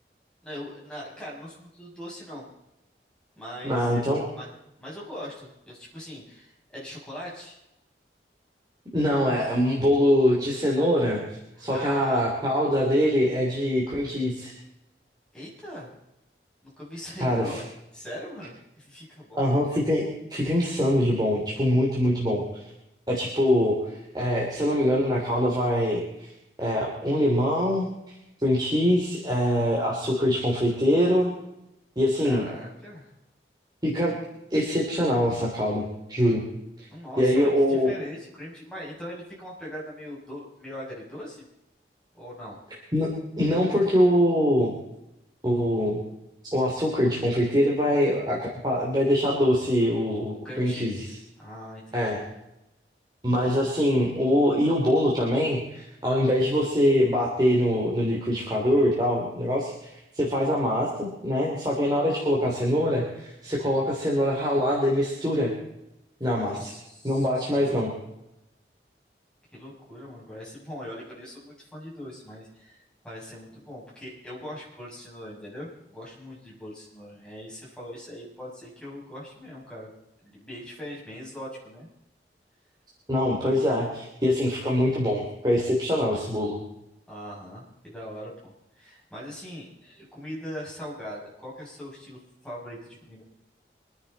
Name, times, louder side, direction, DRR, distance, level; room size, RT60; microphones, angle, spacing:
voice 1, 0.4-2.5 3.4-4.5 4.8-7.6 11.7-12.3 15.3-15.9 16.6-17.7 17.9-19.5 32.2-33.1 36.9-41.4 42.1-42.6 50.4-51.1 51.4-52.2 66.3-67.9 69.5-79.9 80.2-81.9 87.1-93.2, equal, 5° left, -6 dB, 6.8 m, -41 dB
voice 2, 3.6-4.3 8.9-14.5 17.2-17.6 19.4-22.6 23.1-26.3 26.6-31.3 32.0-32.4 33.8-34.2 34.5-36.4 36.8-36.9 37.2-37.9 42.9-44.7 45.4-46.0 46.4-51.1 51.9-52.2 53.2-65.5 66.2-66.7 67.0-67.9 83.1-86.6, equal, 25° right, -3 dB, 3.1 m, -24 dB
25.5 x 10.0 x 4.2 m, 0.88 s
head